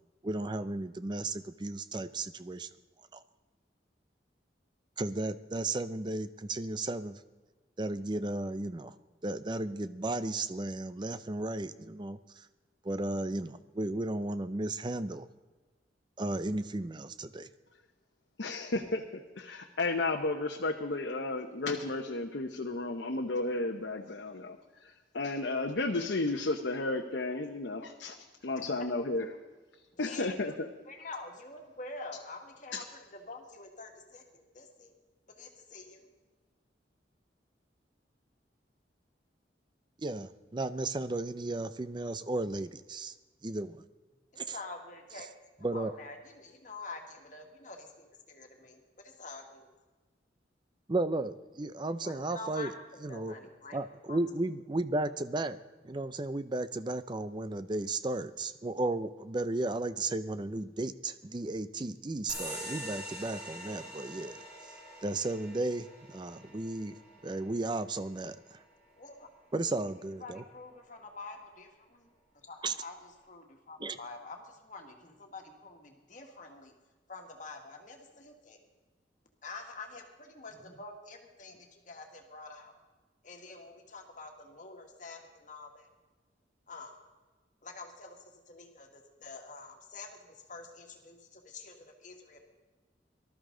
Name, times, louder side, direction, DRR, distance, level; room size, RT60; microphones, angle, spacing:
voice 1, 0.2-2.7 5.0-7.2 7.8-8.9 9.2-12.2 12.8-15.3 16.2-17.5 40.0-43.1 43.4-43.8 44.5-44.6 45.6-45.9 50.9-52.7 53.0-53.3 53.7-55.6 55.8-64.4 65.0-66.9 67.2-68.4 69.5-70.4 72.6-72.7 73.8-74.0, right 2 dB, 25° right, 13 dB, 0.5 m, -34 dB
voice 2, 18.4-24.6 25.1-28.2 28.4-29.3 30.0-30.7 32.7-32.8, left 2 dB, 75° left, 2 dB, 0.9 m, -33 dB
voice 3, 28.6-28.9 29.9-30.5 30.9-34.9 35.3-36.1 44.3-45.3 45.7-49.7 52.0-54.5 69.0-69.3 70.2-72.1 72.5-76.7 77.1-78.6 79.4-82.7 83.2-85.9 86.7-87.0 87.6-88.2 88.5-92.4, left 3 dB, 45° left, 3 dB, 1.8 m, -47 dB
sound 1, 62.3-69.3, equal, 10° right, 6.0 m, -45 dB
19.0 x 13.0 x 3.8 m, 1.3 s
head